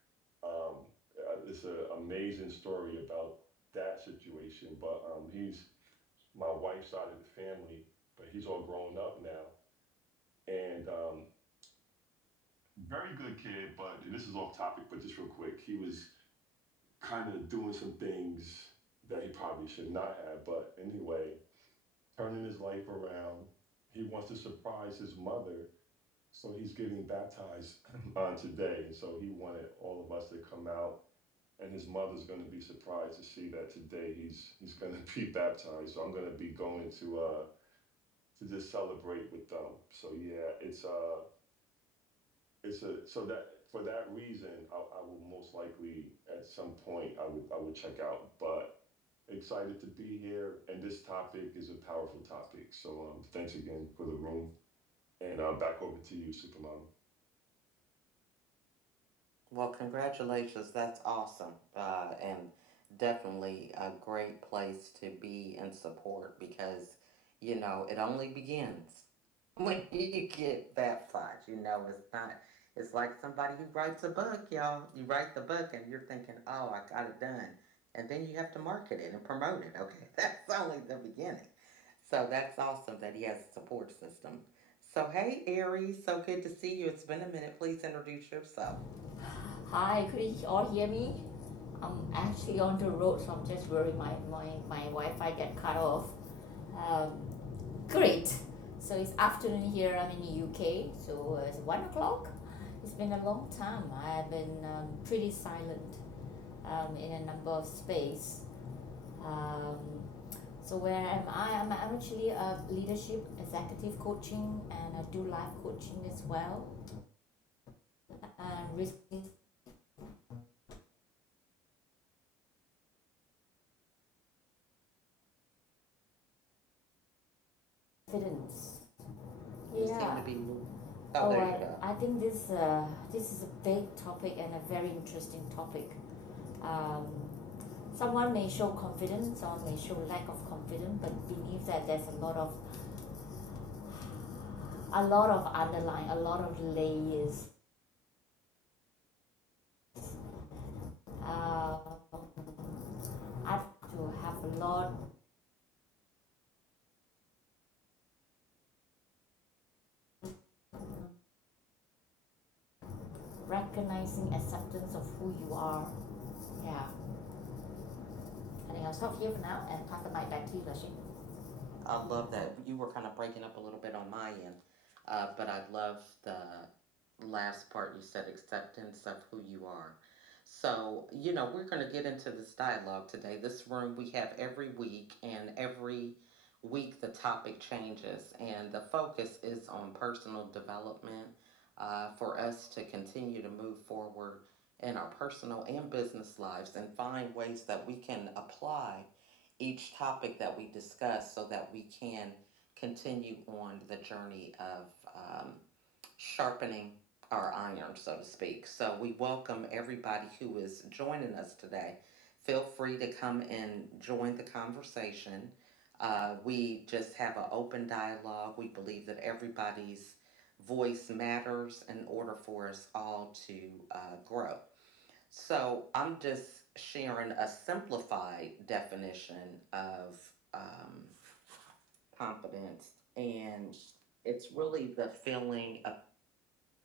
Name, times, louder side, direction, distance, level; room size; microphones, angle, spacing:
voice 1, 0.4-0.8 1.1-3.3 3.7-5.7 6.3-7.8 8.2-9.5 10.5-11.2 12.8-16.2 17.0-18.7 19.0-21.7 22.2-23.5 23.9-25.6 26.3-30.9 31.6-37.5 38.4-41.3 42.6-48.7 49.3-54.5 55.2-56.8, right 2 dB, 45° right, 0.9 m, -42 dB
voice 2, 59.5-67.1 67.4-68.8 69.6-77.5 77.9-88.8 129.7-130.6 131.1-131.8 132.1-132.2 171.6-174.6 175.1-176.7 177.2-194.4 194.8-202.3 202.8-204.9 205.1-205.6 206.2-206.9 207.3-231.7 232.2-232.9 233.2-233.9 234.2-235.9, right 7 dB, 90° right, 0.5 m, -39 dB
voice 3, 88.6-117.0 118.1-119.3 120.0-120.4 128.1-147.5 149.9-155.1 160.2-160.3 160.7-161.1 162.8-172.5, left 4 dB, 55° left, 0.6 m, -37 dB
2.5 x 2.2 x 2.7 m
cardioid pair, 115°, 7 cm